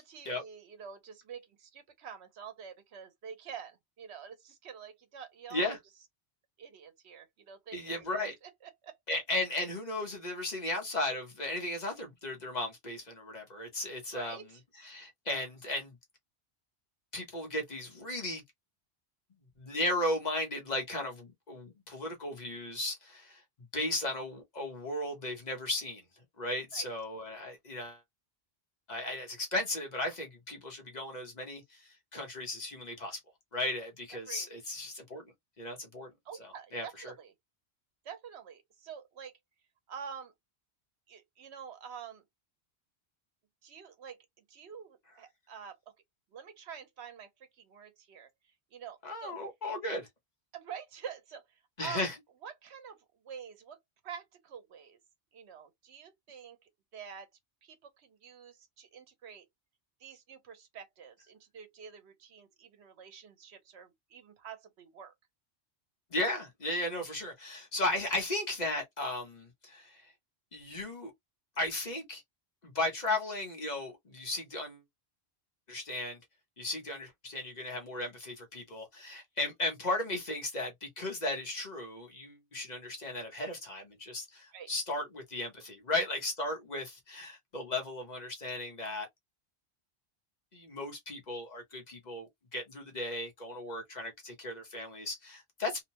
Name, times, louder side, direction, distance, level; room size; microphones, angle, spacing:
voice 1, 0.0-5.8 6.6-9.0 14.1-14.6 26.7-26.9 34.3-34.5 36.2-37.3 38.0-39.3 39.9-40.3 41.1-42.2 43.6-44.2 44.5-45.8 46.3-47.3 47.6-48.3 48.7-49.3 50.5-52.0 52.4-53.0 53.2-53.8 54.0-55.0 55.3-57.3 57.6-59.5 60.0-65.1 84.5-84.7, right 7 dB, 80° right, 1.0 m, -47 dB
voice 2, 7.7-8.3 9.1-14.4 14.8-15.9 17.1-18.4 19.6-23.4 23.7-26.0 26.4-28.0 28.9-31.6 32.1-33.2 33.5-35.2 35.6-36.1 36.4-37.1 49.0-50.1 51.8-52.1 66.1-70.0 70.5-71.1 71.6-72.2 72.6-74.8 75.7-76.2 76.6-89.1 90.5-95.8, left 2 dB, 45° left, 1.0 m, -35 dB
2.7 x 2.1 x 2.8 m
omnidirectional pair, 1.1 m